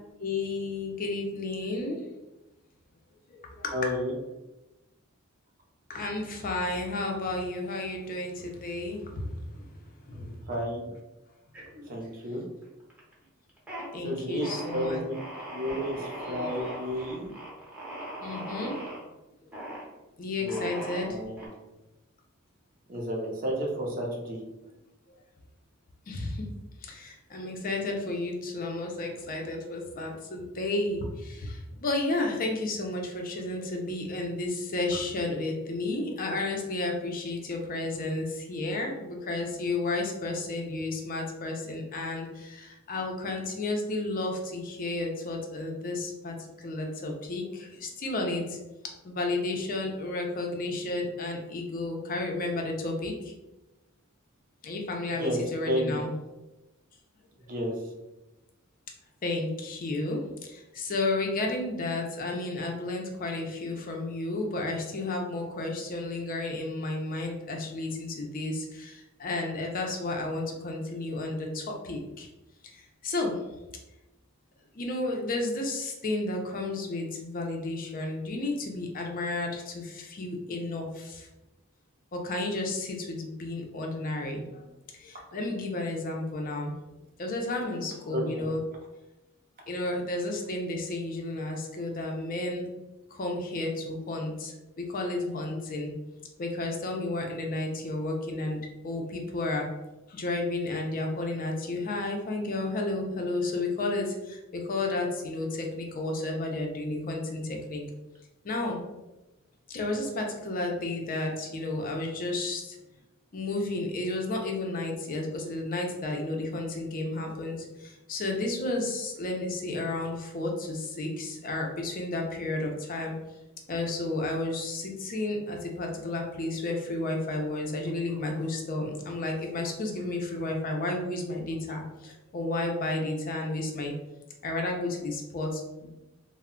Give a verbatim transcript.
Hey, good evening. How are you? I'm fine. How about you? How are you doing today? I'm fine, thank you. So Thank you today is so much. Friday. Today is Friday. Mm-hmm. You Yes, excited? and yes, I'm excited for Saturday. I'm excited for you too. I'm also excited for Saturday. But yeah, thank you so much for choosing to be in this session with me. I honestly appreciate your presence here because you're a wise person, you're a smart person, and I will continuously love to hear your thoughts on this particular topic. Still on it, validation, recognition, and ego. Can you remember the topic? Are you familiar with it Yes, already clearly. now? Yes. Thank you. So regarding that, I mean, I've learned quite a few from you, but I still have more questions lingering in my mind as relating to this, and uh, that's why I want to continue on the topic. So, you know, there's this thing that comes with validation. Do you need to be admired to feel enough, or can you just sit with being ordinary? Let me give an example now. There was a time in school, you Okay. know, you know, there's this thing they say usually in our school that men come here to hunt. We call it hunting because tell me what in the night you're working and oh people are driving and they're calling at you, hi, fine girl, hello, hello. So we call it we call that, you know, technique or whatsoever they're doing, the hunting technique. Now, there was this particular day that, you know, I was just moving. It was not even night yet because the night that, you know, the hunting game happened. So this was, let me see, around four to six, or between that period of time. Uh, so I was sitting at a particular place where free Wi-Fi was. I usually leave my hostel. I'm like, if my school's giving me free Wi-Fi, why waste my data or why buy data and waste my? I rather go to the spot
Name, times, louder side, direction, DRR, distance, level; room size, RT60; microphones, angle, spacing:
voice 1, 0.2-2.1 3.3-3.8 5.9-9.7 10.0-10.4 13.9-15.0 16.3-16.5 18.2-18.8 20.2-21.2 26.1-26.5 26.8-48.6 49.0-53.3 54.6-56.1 59.2-72.3 72.7-73.4 74.7-81.3 82.1-84.7 85.0-86.7 87.2-88.6 89.7-92.7 93.1-95.9 96.4-99.7 100.1-107.8 108.4-108.8 109.7-112.8 113.3-123.2 123.7-133.9 134.4-135.9, left 2 dB, 40° left, 1 dB, 0.5 m, -32 dB
voice 2, 3.7-4.1 10.1-10.9 11.9-12.4 14.0-15.1 15.5-17.3 20.4-20.7 21.0-21.5 22.9-24.4 55.1-55.4 55.6-56.0 57.5-57.7 88.1-88.4, equal, 40° right, -1 dB, 0.6 m, -32 dB
sound 1, 11.5-12.3 12.6-13.1 13.5-13.9 14.4-19.0 19.5-19.9 20.5-21.5, right 1 dB, 5° right, 0.7 m, -39 dB
2.2 x 2.0 x 3.6 m, 1.0 s
head